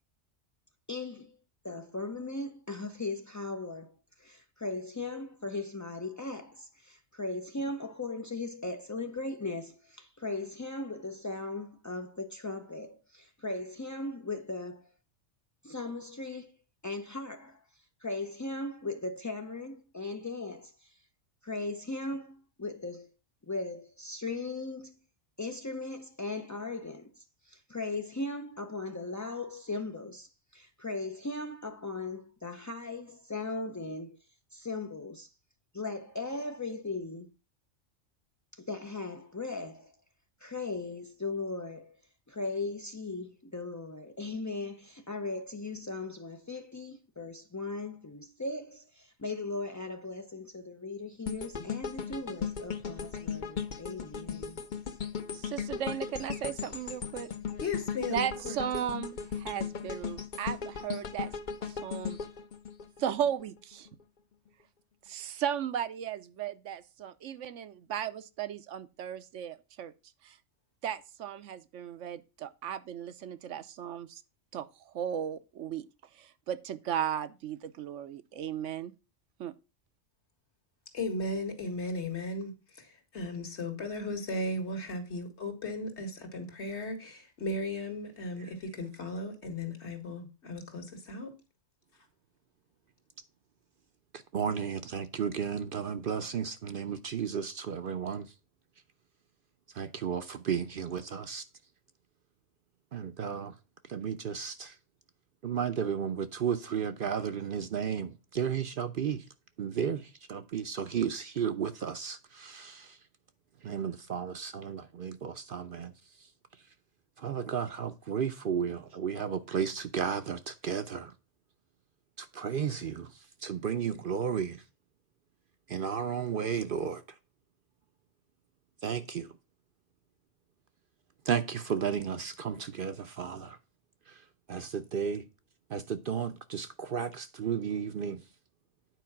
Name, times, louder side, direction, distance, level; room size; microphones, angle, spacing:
voice 1, 0.9-1.4 1.6-14.9 15.6-16.6 16.8-17.6 18.0-21.0 21.4-23.1 23.5-25.0 25.4-34.2 34.5-35.3 35.7-37.3 38.6-39.9 40.4-42.0 42.3-54.6, left 3 dB, 30° left, 0.3 m, -38 dB
sound 1, 51.3-63.4 63.9-64.0, left 6 dB, 45° left, 0.8 m, -37 dB
voice 2, 55.3-57.3 58.1-61.3 61.8-62.2 63.0-63.9 65.1-69.9 70.2-70.3 70.8-74.2 74.5-74.7 74.9-75.8 76.2-78.9 79.4-79.5, right 9 dB, 80° right, 1.0 m, -36 dB
voice 3, 57.6-58.6 80.9-91.3, left 2 dB, 65° left, 2.1 m, -36 dB
voice 4, 94.1-98.3 99.8-101.4 102.9-103.5 103.9-104.7 105.4-109.2 109.6-113.0 113.6-115.9 117.2-121.1 122.2-123.1 123.4-124.6 125.7-127.0 128.8-129.3 131.3-133.6 134.5-135.2 135.7-138.2, right 7 dB, 55° right, 0.7 m, -33 dB
9.2 x 4.7 x 5.9 m
omnidirectional pair, 1.3 m